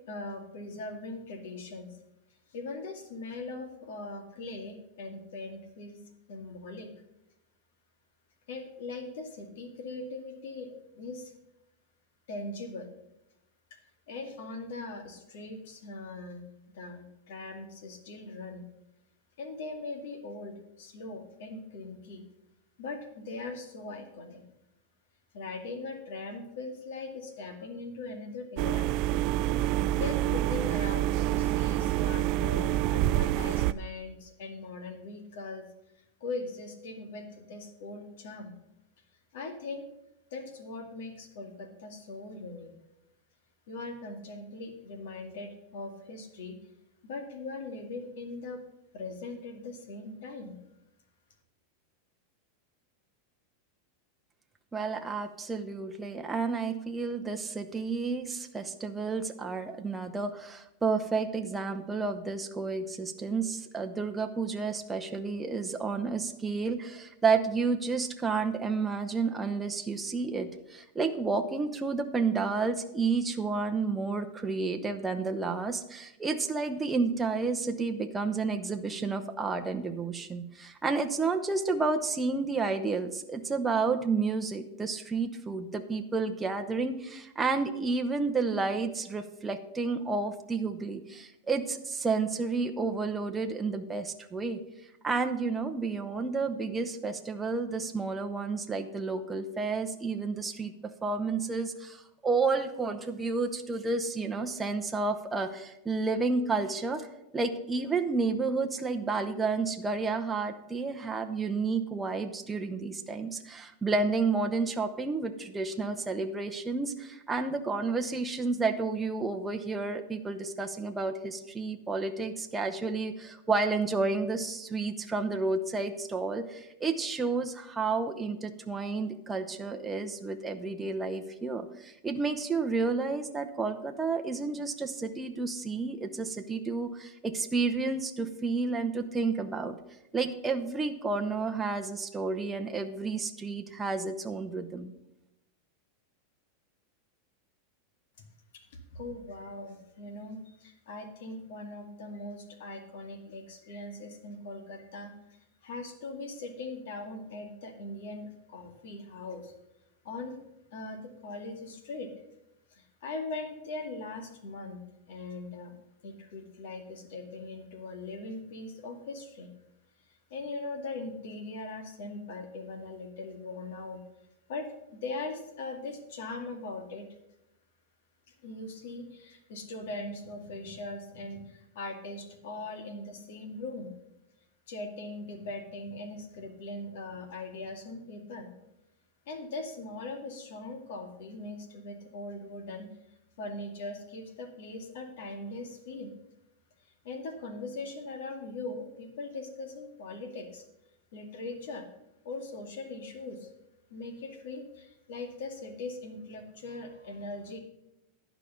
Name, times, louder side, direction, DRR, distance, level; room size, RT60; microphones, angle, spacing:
voice 1, 0.0-2.0 2.5-6.0 6.3-6.9 8.5-11.3 12.3-12.9 13.7-13.8 14.1-16.4 16.7-18.6 19.4-22.2 22.8-24.4 25.3-28.9 29.4-35.6 36.2-38.5 39.3-39.9 40.3-42.7 43.7-46.6 47.0-48.6 48.9-50.5 148.7-159.5 160.0-160.4 160.7-162.1 162.7-164.8 165.1-165.8 166.0-169.5 170.1-174.0 174.5-177.1 178.3-183.9 184.7-188.5 189.3-192.9 193.4-196.1 197.0-200.6 201.1-201.9 202.2-203.5 203.9-207.6, left 2 dB, 75° left, 5 dB, 1.9 m, -40 dB
sound 1, 28.6-33.7, right 14 dB, 45° right, 0.3 m, -27 dB
voice 2, 54.7-94.6 95.0-100.7 101.0-107.1 107.3-139.8 140.1-144.9, right 4 dB, 10° right, 5 dB, 0.7 m, -31 dB
11.5 x 5.0 x 6.9 m, 0.89 s
supercardioid pair, 145°, 0 cm